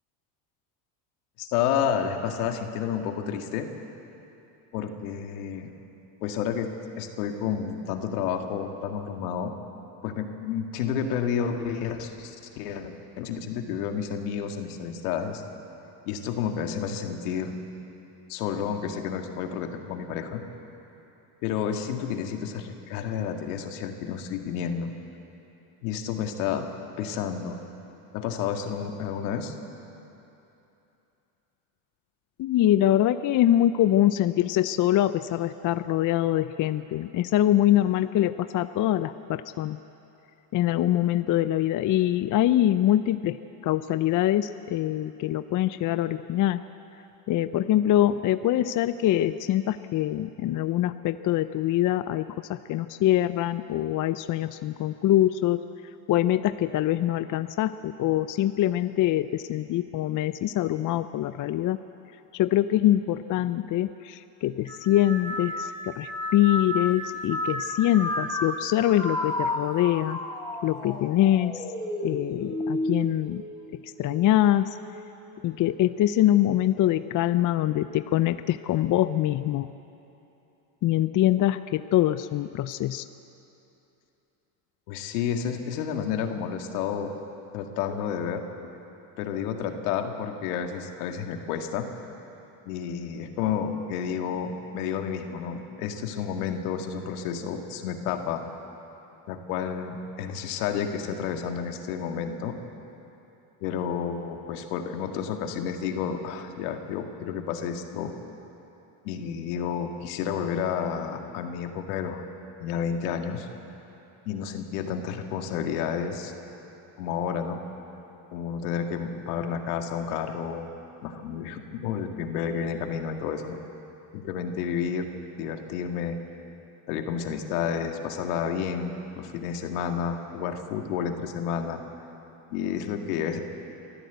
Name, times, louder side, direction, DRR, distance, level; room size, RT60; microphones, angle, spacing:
voice 1, 1.4-3.7 4.7-5.7 6.2-9.5 10.0-15.4 16.1-17.6 18.3-20.4 21.4-24.9 25.8-26.7 27.0-27.6 28.1-29.6 84.9-87.1 87.5-88.4 89.2-91.9 92.7-98.4 99.3-102.6 103.6-108.1 109.0-112.2 112.6-113.5 114.3-116.3 117.0-117.6 118.3-120.7 121.0-123.6 124.1-125.1 125.4-126.2 126.9-131.8 132.5-133.4, left 7 dB, 80° left, 5 dB, 2.0 m, -30 dB
voice 2, 32.4-39.8 40.5-43.4 43.6-46.6 47.3-55.6 56.1-61.8 62.3-70.2 70.6-71.7 72.0-73.4 73.8-74.7 75.4-79.7 80.8-83.0, left 13 dB, 45° left, 12 dB, 0.6 m, -24 dB
sound 1, 64.6-74.3 74.7-75.3 76.3-76.6, left 1 dB, 10° left, 2.4 m, -33 dB
24.5 x 14.0 x 8.1 m, 2.9 s
supercardioid pair, 95°, 44 cm